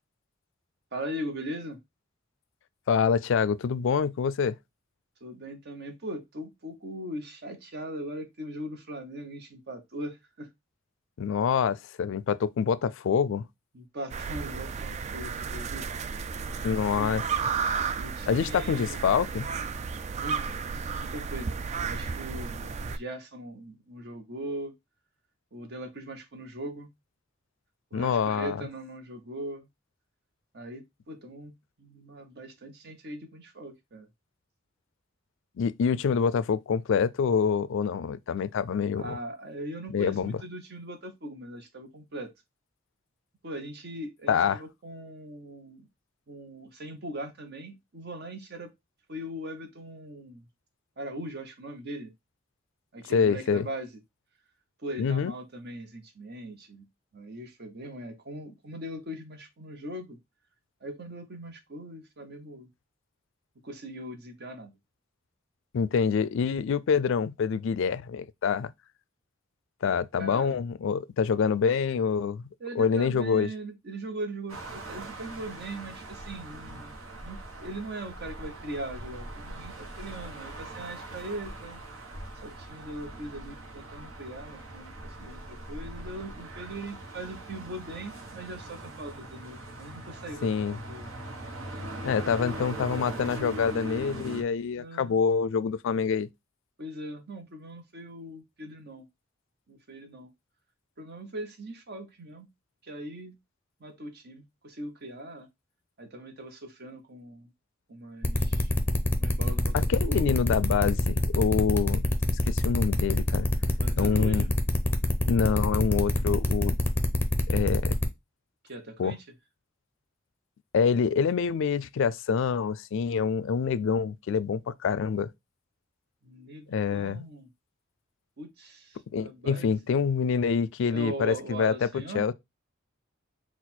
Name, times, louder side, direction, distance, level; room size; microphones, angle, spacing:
voice 1, 0.9-1.8 5.2-10.5 13.7-16.2 16.9-17.2 18.0-19.1 20.1-20.5 21.0-24.7 25.5-26.9 27.9-29.7 30.5-31.5 31.8-34.1 38.9-42.3 43.4-45.9 46.3-48.7 49.1-50.4 51.0-52.1 52.9-53.9 54.8-56.8 57.1-60.2 60.8-62.7 63.6-64.7 70.2-70.6 72.6-76.9 77.2-81.8 82.4-85.4 85.7-91.1 94.8-95.2 96.8-99.0 99.7-100.3 101.0-102.5 102.8-103.3 103.8-105.5 106.0-107.5 107.9-108.7 109.2-109.7 110.0-110.3 113.8-114.5 118.6-119.2 126.2-127.5 128.4-129.7 130.9-132.3, right 1 dB, 55° right, 1.0 m, -40 dB
voice 2, 2.9-4.6 11.2-13.5 16.6-17.2 18.3-19.5 27.9-28.6 35.6-39.2 39.9-40.4 44.3-44.6 53.1-53.7 55.0-55.3 65.7-68.7 69.8-72.5 72.8-73.5 90.4-90.8 92.0-96.3 109.7-112.0 112.5-113.5 114.0-114.4 115.3-116.8 117.5-117.9 119.0-119.1 120.7-125.3 126.7-127.2 129.1-131.9 132.1-132.3, left 6 dB, 65° left, 0.4 m, -26 dB
Suburb Ambience crows and other birds, 14.1-23.0, right 5 dB, 35° right, 0.3 m, -33 dB
sound 1, 74.5-94.4, right 2 dB, 75° right, 1.1 m, -41 dB
sound 2, 108.2-118.0, left 1 dB, 10° left, 0.6 m, -25 dB
4.0 x 2.4 x 4.3 m
head